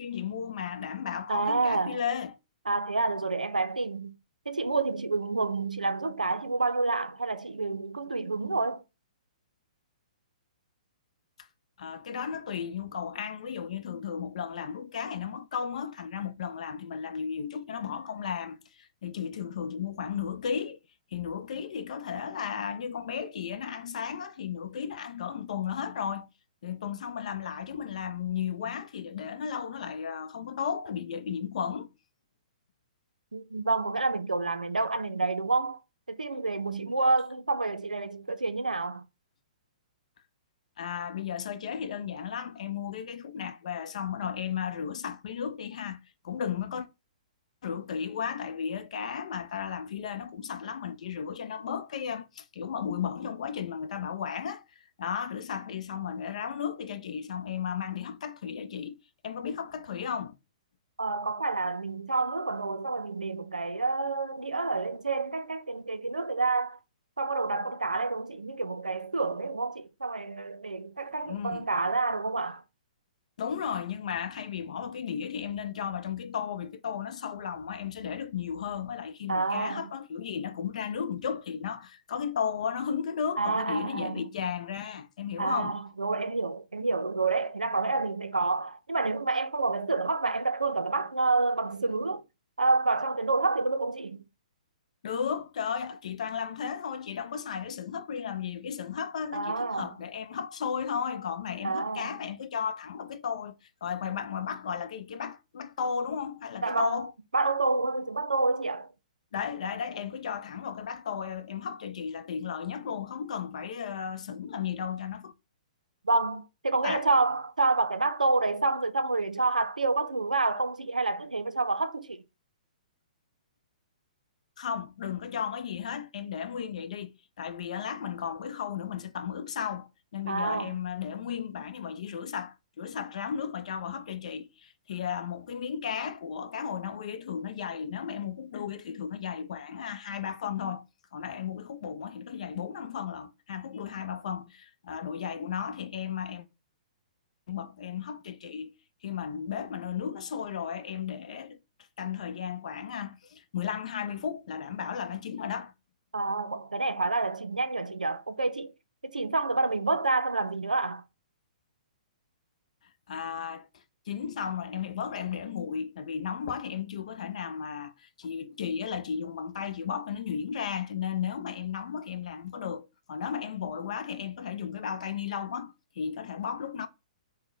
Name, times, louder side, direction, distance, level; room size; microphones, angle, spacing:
voice 1, 0.0-2.4 11.8-20.8 21.1-26.3 26.6-31.9 40.8-46.9 47.6-59.0 59.2-60.3 71.3-71.7 73.4-85.8 95.0-103.5 103.8-107.1 109.3-115.3 116.8-117.1 124.6-127.1 127.4-140.8 141.1-146.5 147.5-148.7 149.0-151.6 152.0-155.7 163.1-176.9, left 7 dB, 60° left, 0.5 m, -34 dB
voice 2, 1.3-2.0 2.7-4.2 4.5-8.8 33.3-35.8 36.1-39.0 61.0-66.8 67.2-72.6 79.3-79.9 83.4-84.1 85.4-92.2 92.6-94.3 99.3-100.0 101.6-102.2 106.6-107.0 107.3-108.9 116.0-122.2 130.3-130.7 156.1-158.7 159.0-161.0, right 3 dB, 90° right, 0.4 m, -28 dB
3.6 x 2.1 x 3.7 m
figure-of-eight pair, 120°, 4 cm